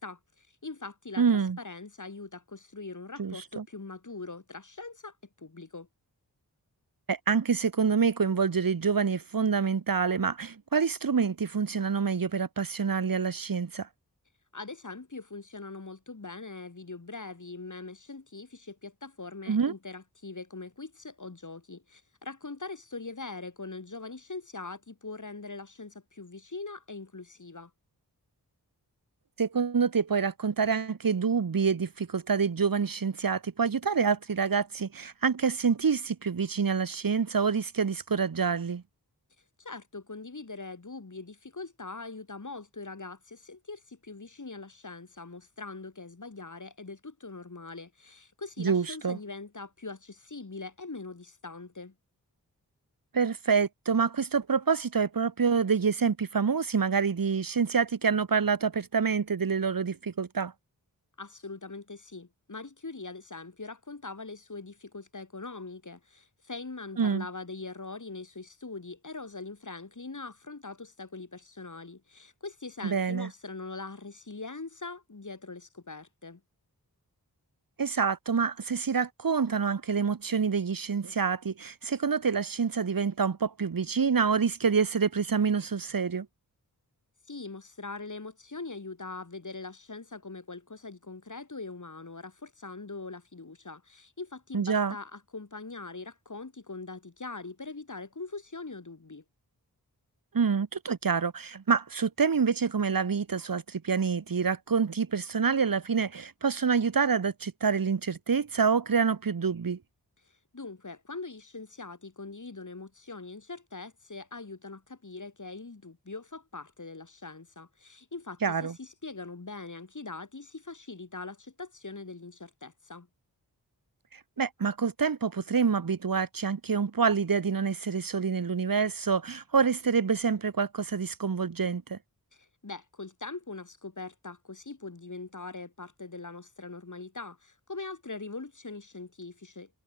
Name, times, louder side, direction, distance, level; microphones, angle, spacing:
voice 1, 0.0-5.9 14.5-27.7 39.6-51.9 61.2-76.4 87.3-99.2 110.5-123.1 132.3-139.7, left 3 dB, 50° left, 6.0 m, -42 dB
voice 2, 1.2-1.6 3.2-3.6 7.1-13.9 19.5-19.7 29.4-38.8 48.6-49.2 53.1-60.5 67.0-67.3 72.8-73.3 77.8-86.3 94.5-94.9 100.3-109.8 118.4-118.7 124.1-132.0, right 5 dB, 60° right, 1.3 m, -27 dB
wide cardioid pair, 55°, 38 cm